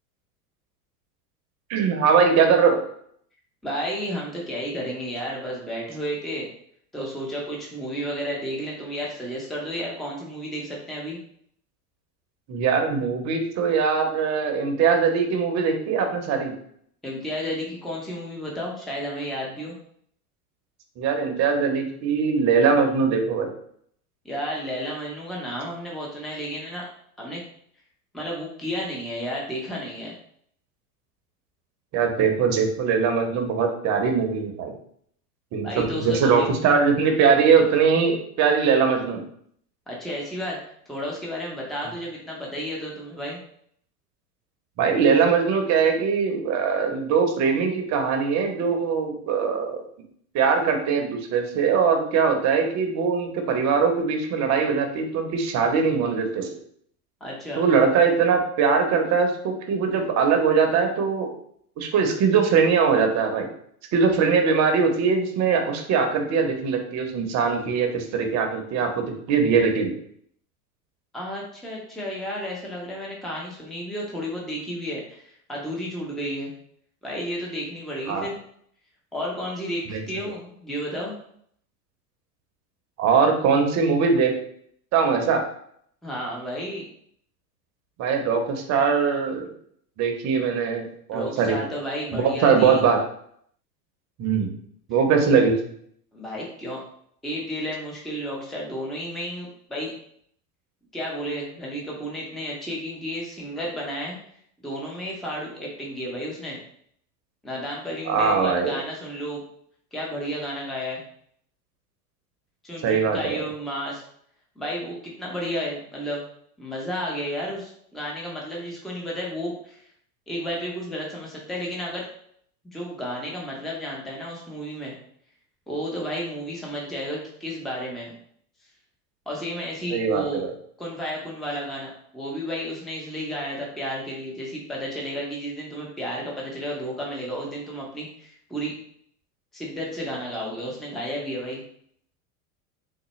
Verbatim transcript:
हाँ भाई, क्या कर रहे हो? भाई हम तो क्या ही करेंगे यार, बस बैठे हुए थे। तो सोचा कुछ मूवी वगैरह देख लें। तुम यार सजेस्ट कर दो यार, कौन सी मूवी देख सकते हैं अभी। यार मूवी तो यार इम्तियाज अली की मूवी देखी है आपने सारी? इम्तियाज अली की कौन सी मूवी बताओ, शायद हमें याद भी हो। यार इम्तियाज अली की लैला मजनू देखो भाई। यार लैला मजनू का नाम हमने बहुत सुना है, लेकिन है ना, हमने मतलब वो किया नहीं है यार, देखा नहीं है। यार देखो देखो, लैला मजनू बहुत प्यारी मूवी है भाई। भाई तो मतलब उसका जैसे थोड़ी। रॉक स्टार जितनी प्यारी है उतनी ही प्यारी लैला मजनू है। अच्छा ऐसी बात। थोड़ा उसके बारे में बता दो, जब इतना पता ही है तो तुम्हें भाई। भाई लैला मजनू क्या है कि अ, दो प्रेमी की कहानी है जो अ, प्यार करते हैं एक दूसरे से, और क्या होता है कि वो उनके परिवारों के बीच में लड़ाई हो जाती है तो उनकी शादी नहीं होने देते। तो अच्छा। वो लड़का इतना प्यार करता है उसको कि वो जब अलग हो जाता है तो उसको स्किज़ोफ्रेनिया हो जाता है भाई। स्किज़ोफ्रेनिया बीमारी होती है जिसमें उसकी आकृतियां दिखने लगती है उस इंसान की, या किस तरह की आकृतियां आपको दिखती है रियलिटी में। अच्छा अच्छा यार, ऐसा लग रहा है मैंने कहानी सुनी भी और थोड़ी बहुत देखी भी है। अधूरी छूट गई है। भाई ये तो देखनी पड़ेगी फिर। हाँ, और कौन सी देखती हो, देखिए। ये बताओ। और कौन सी मूवी देखता हूँ ऐसा? हाँ भाई। भाई रॉक स्टार देखी है मैंने बहुत सारी। रॉकस्टार तो भाई बहुत बढ़िया सारी, थी। बहुत बार। हम्म। वो कैसी लगी? भाई क्यों, एक दिल है मुश्किल रॉकस्टार दोनों ही में ही भाई। क्या बोले, रणबीर कपूर ने इतने अच्छी एक्टिंग की है, सिंगर बनाया है। दोनों में ही फाड़ू एक्टिंग की है भाई उसने। नादान परी में हाँ गा, भाई, गाना सुन लो। क्या बढ़िया गाना गाया है। चुन सही चुन बात है भाई। कायो मास। भाई वो कितना बढ़िया है, मतलब मजा आ गया यार उस गाने का। मतलब जिसको नहीं पता है वो एक बार के लिए कुछ गलत समझ सकता है, लेकिन अगर जो गाने का मतलब जानता है ना उस मूवी में, वो तो भाई मूवी समझ जाएगा कि किस बारे में है। और सेम ऐसी सही वो बात है भाई। कुन फाया कुन वाला गाना, वो भी भाई उसने इसलिए गाया था प्यार के लिए। जैसे ही पता चलेगा कि जिस दिन तुम्हें प्यार का पता चलेगा, धोखा मिलेगा, उस दिन तुम अपनी पूरी शिद्दत से गाना गाओगे। उसने गाया भी है भाई।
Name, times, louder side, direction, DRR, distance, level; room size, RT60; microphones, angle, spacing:
voice 1, 1.7-2.8 12.5-16.5 21.0-23.5 31.9-34.7 35.5-39.2 44.8-49.8 50.3-56.5 57.6-61.3 61.8-63.5 63.9-69.9 78.1-78.3 79.9-80.0 83.0-84.3 84.9-85.4 88.0-89.5 90.0-91.6 92.1-93.0 94.2-94.5 94.9-95.5 108.1-108.8 112.8-113.3 129.9-130.5, right 5 dB, 35° right, 4 dB, 0.8 m, -21 dB
voice 2, 3.6-6.5 6.9-11.2 17.0-19.8 24.2-26.8 27.2-27.4 28.1-30.1 35.6-36.4 39.9-40.6 40.9-43.4 57.2-57.6 71.1-76.5 77.0-78.4 79.1-81.2 86.0-86.8 91.1-92.8 96.1-96.8 97.2-99.9 100.9-104.2 104.6-106.6 107.4-109.4 109.9-111.0 112.6-114.0 114.6-116.2 116.6-119.9 120.3-122.1 122.6-124.9 125.7-128.1 129.3-130.4 130.8-138.7 139.5-141.6, equal, ahead, -3 dB, 0.6 m, -32 dB
3.9 x 2.1 x 3.1 m, 0.65 s
hypercardioid pair, 100°, 45 cm